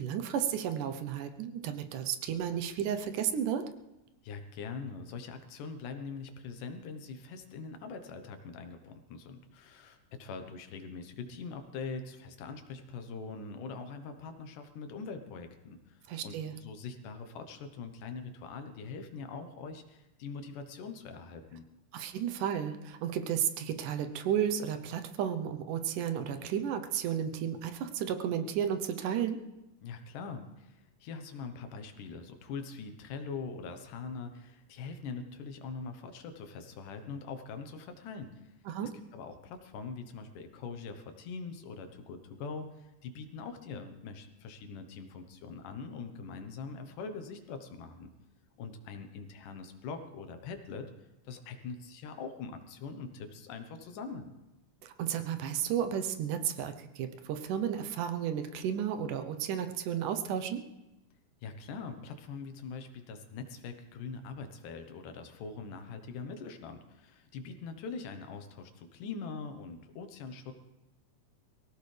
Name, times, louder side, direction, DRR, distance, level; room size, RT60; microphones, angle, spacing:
voice 1, 0.0-3.7 16.1-16.5 21.9-29.4 38.7-38.9 54.8-60.6, right 9 dB, 80° right, 8 dB, 2.4 m, -33 dB
voice 2, 4.2-16.3 16.6-21.7 29.8-38.5 39.1-48.1 48.6-50.9 51.2-54.3 61.4-70.5, left 5 dB, 80° left, 7 dB, 2.7 m, -43 dB
23.0 x 16.5 x 3.4 m, 0.98 s
omnidirectional pair, 3.7 m